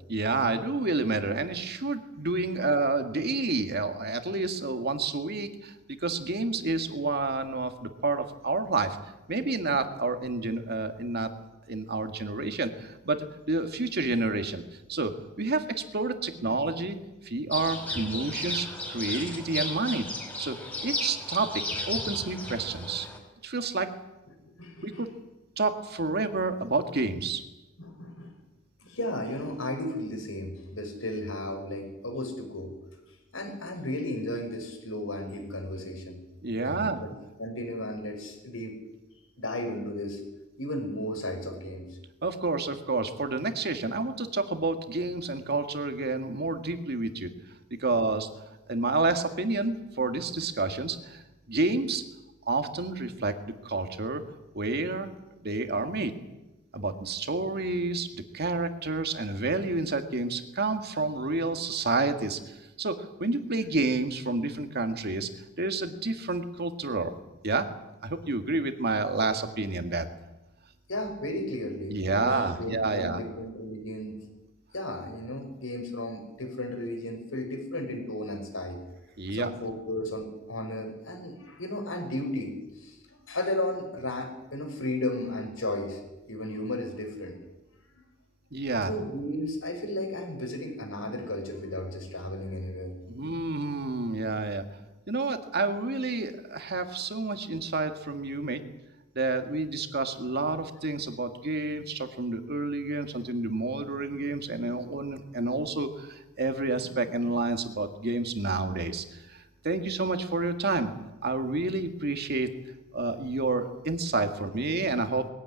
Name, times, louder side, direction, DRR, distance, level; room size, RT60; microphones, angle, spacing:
voice 1, 0.1-5.7 6.0-9.0 9.3-11.3 11.7-14.6 14.9-15.1 15.4-17.0 17.2-20.1 20.4-20.6 20.8-23.1 23.4-23.9 24.8-25.1 25.6-27.4 36.4-37.0 42.2-47.3 47.8-48.3 48.7-52.0 52.5-53.3 53.6-54.2 54.5-55.1 55.4-56.1 56.7-65.3 65.6-67.1 67.4-67.7 68.0-70.1 71.9-73.2 79.2-79.5 88.5-88.9 93.1-94.6 95.1-98.6 99.2-110.9 111.2-112.5 112.9-115.3, right 3 dB, 55° right, 8 dB, 1.9 m, -29 dB
sound 1, 17.5-23.2, left 2 dB, 10° left, 5.4 m, -34 dB
voice 2, 24.6-25.0 27.8-28.3 28.8-32.7 33.3-36.2 36.6-37.1 37.4-38.8 39.4-40.2 40.6-41.9 70.9-74.2 74.7-78.8 79.3-83.0 83.3-86.0 86.3-87.4 88.9-92.9, left 1 dB, 90° left, 5 dB, 5.4 m, -34 dB
21.0 x 15.5 x 9.8 m, 1.0 s
head